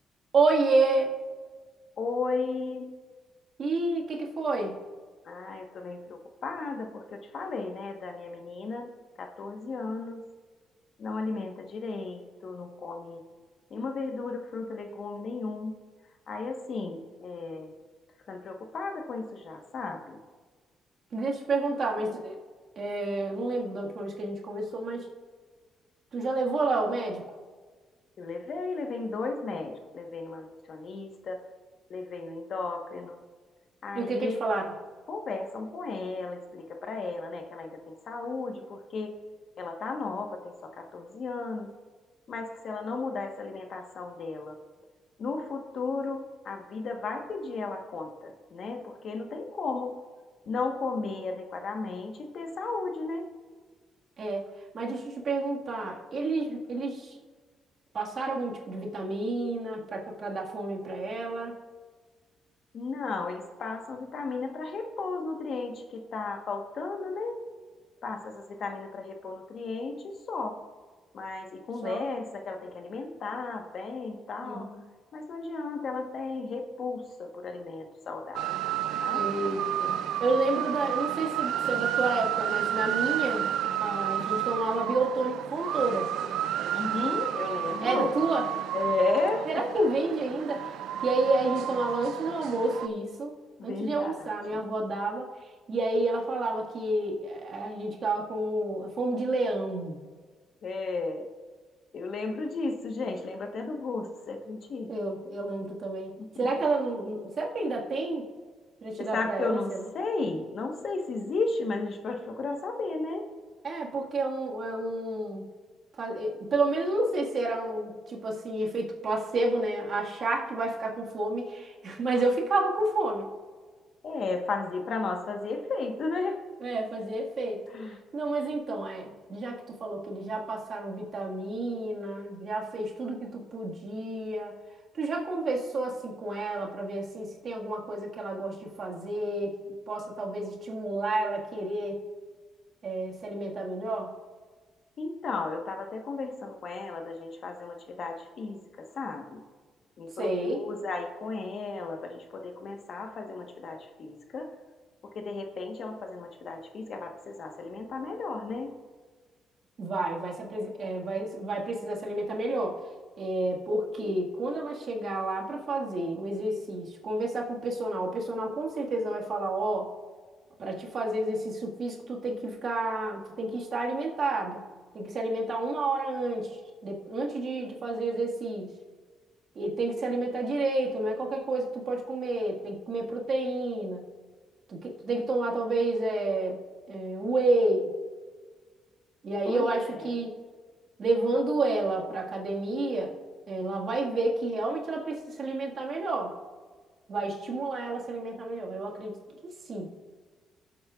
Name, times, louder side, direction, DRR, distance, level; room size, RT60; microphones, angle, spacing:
voice 1, 0.3-1.1 3.6-4.8 21.1-22.4 22.8-25.1 26.1-27.3 33.9-34.7 54.2-54.4 54.7-57.2 57.9-61.6 71.8-72.1 74.4-74.8 79.1-83.5 83.8-86.1 87.8-88.5 89.5-93.3 93.6-100.0 104.9-108.3 108.8-109.8 113.6-115.5 116.0-123.3 126.6-127.6 128.1-134.5 134.9-142.0 142.8-144.1 150.2-150.6 159.8-162.8 163.2-169.9 170.6-174.7 174.9-178.7 179.6-184.1 184.7-186.6 186.9-187.9 189.2-190.3 191.0-193.1 193.5-196.3 197.1-199.4 199.7-199.9, right 2 dB, 55° right, -1 dB, 1.8 m, -30 dB
voice 2, 2.0-2.9 5.2-8.9 9.2-10.2 11.0-13.2 13.7-15.8 16.3-17.7 18.3-20.2 28.2-31.4 31.9-33.2 33.8-34.4 35.1-39.1 39.6-41.7 42.3-44.6 45.2-50.0 50.5-53.3 62.7-67.4 68.0-70.6 71.1-74.7 75.1-78.5 79.0-79.2 86.7-88.1 88.7-89.5 93.6-94.6 100.6-101.3 101.9-104.9 106.2-106.5 109.0-113.3 124.0-126.4 127.7-128.0 128.5-128.6 145.0-149.4 150.0-154.5 155.1-158.7 189.5-190.2, left 3 dB, 55° left, 4 dB, 1.2 m, -34 dB
sound 1, 78.3-92.9, right 11 dB, 85° right, 0.4 m, -31 dB
17.0 x 7.6 x 2.4 m, 1.5 s
cardioid pair, 90°, 0 cm